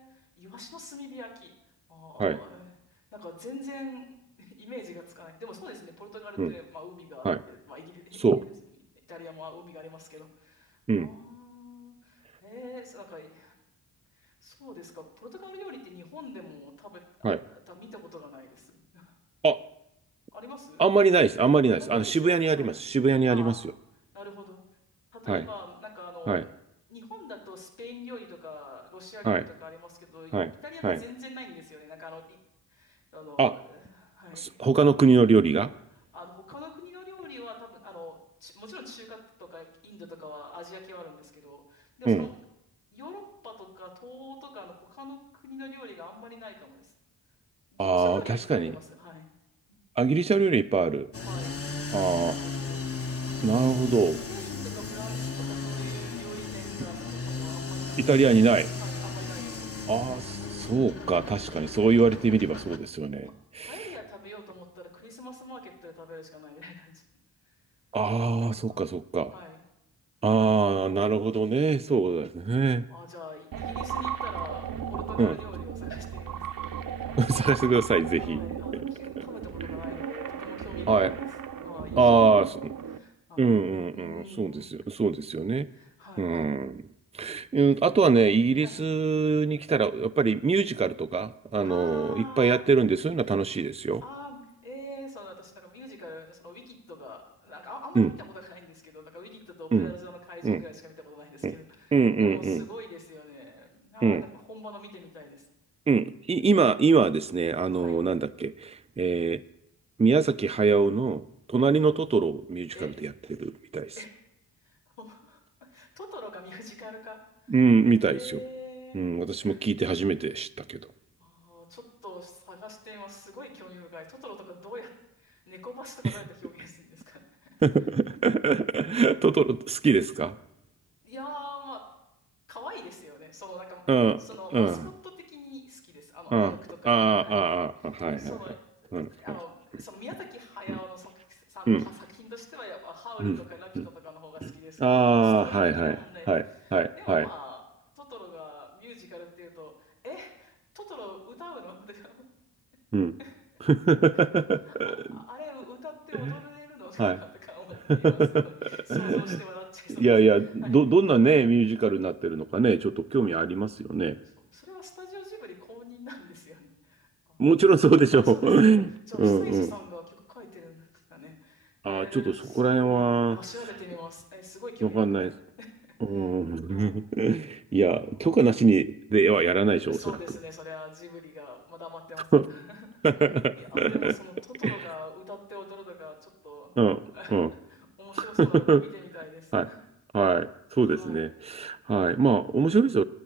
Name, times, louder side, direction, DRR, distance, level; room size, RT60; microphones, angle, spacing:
voice 1, 0.0-1.5 1.9-4.1 4.4-8.5 9.1-13.6 14.2-17.4 17.7-19.1 20.3-20.8 21.7-22.8 23.3-23.6 24.1-24.6 25.1-26.5 26.9-32.4 32.7-34.6 36.1-42.3 42.9-46.9 47.7-49.3 49.7-49.8 51.2-58.0 58.8-59.7 61.3-61.4 62.2-62.3 63.2-63.3 63.6-67.0 67.5-67.6 68.3-68.9 69.3-69.6 70.6-71.4 72.1-72.2 72.9-74.6 74.9-76.4 77.5-77.8 78.2-81.3 81.6-82.5 82.9-83.5 83.9-84.8 85.7-86.3 88.6-88.8 91.6-92.6 93.3-93.4 94.0-105.4 107.8-108.0 112.7-112.9 114.0-114.1 114.6-115.4 115.7-119.6 121.2-124.9 125.2-127.5 128.8-129.4 131.0-131.8 132.5-133.8 134.2-134.9 135.2-137.5 137.8-138.6 138.8-146.3 146.6-147.6 148.0-152.2 153.2-153.4 154.1-154.3 154.5-160.1 160.4-160.9 163.1-163.4 164.5-167.4 168.1-168.8 169.1-173.1 173.3-175.3 175.6-175.7 176.1-176.3 176.7-177.0 178.0-178.4 179.9-182.9 183.2-186.8 187.1-187.4 187.7-189.8 190.7-191.2, left 1 dB, 90° left, -1 dB, 2.5 m, -44 dB
voice 2, 20.8-23.6 25.3-25.4 26.3-26.4 29.2-29.4 30.3-30.5 30.8-31.0 33.4-33.5 34.4-35.7 42.1-42.3 47.8-48.7 50.0-51.1 51.9-52.3 53.4-54.2 58.1-58.7 59.9-63.9 67.9-69.3 70.2-72.8 75.2-75.4 77.2-78.4 80.9-81.1 82.0-82.7 83.4-85.7 86.2-86.8 87.1-94.0 98.0-98.1 99.7-99.9 100.4-100.6 101.4-101.5 101.9-102.7 104.0-104.2 105.9-109.4 110.0-111.2 111.5-113.1 113.4-114.0 117.5-118.4 118.9-120.8 126.0-126.1 127.6-130.4 133.9-134.2 134.5-134.8 136.3-136.6 136.9-138.4 138.9-139.1 140.7-140.8 141.7-141.8 143.2-143.4 143.8-143.9 144.4-144.5 144.8-146.0 146.3-146.4 146.7-147.3 152.9-153.1 153.6-155.0 156.1-156.4 157.0-157.2 157.9-159.4 160.0-164.2 167.4-168.9 169.2-169.7 171.8-173.4 174.8-175.3 176.0-180.2 182.3-182.5 183.0-184.1 184.6-184.8 186.8-187.0 187.3-187.5 188.2-188.8 189.5-189.7 190.1-193.0, right 4 dB, 15° right, 12 dB, 0.5 m, -23 dB
sound 1, 51.1-62.8, left 4 dB, 35° left, 1.2 m, -35 dB
sound 2, 73.5-83.0, right 8 dB, 50° right, 0.8 m, -35 dB
8.7 x 8.7 x 8.5 m, 0.83 s
supercardioid pair, 45°, 43 cm